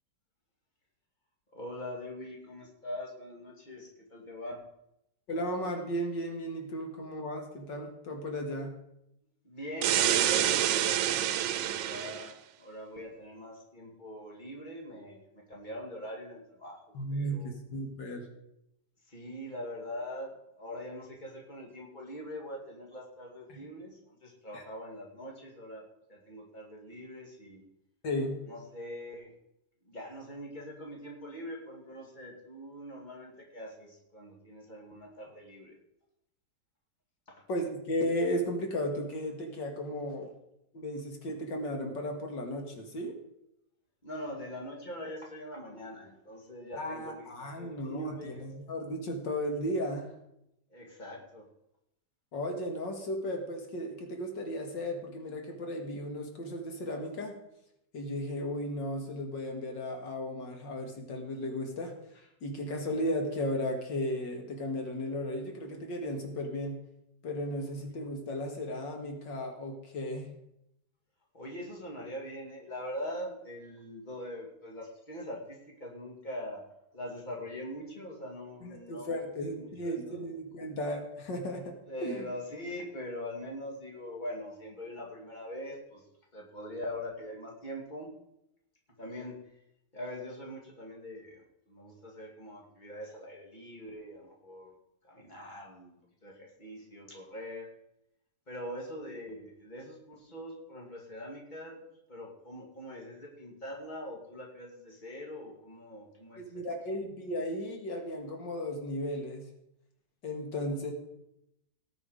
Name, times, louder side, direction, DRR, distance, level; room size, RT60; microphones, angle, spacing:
voice 1, 1.5-4.6 9.4-17.5 19.1-25.8 26.1-27.6 28.5-29.3 29.8-35.7 44.0-48.4 50.7-51.4 71.3-76.6 76.9-79.2 79.5-80.2 81.9-86.0 86.3-88.1 89.0-89.4 89.9-94.7 95.0-97.7 98.5-101.8 102.1-106.5, left 1 dB, 25° left, -1 dB, 2.6 m, -43 dB
voice 2, 5.3-8.7 16.9-18.3 23.5-23.6 24.5-24.6 28.0-28.4 37.5-40.3 40.7-43.1 46.8-50.1 52.3-57.4 57.9-66.8 67.2-70.3 78.6-81.7 82.0-82.3 106.4-109.4 110.2-110.9, equal, 85° left, 3 dB, 2.5 m, -35 dB
sound 1, 9.8-12.3, right 11 dB, 85° right, 1.4 m, -27 dB
18.0 x 6.3 x 5.1 m, 0.81 s
omnidirectional pair, 1.9 m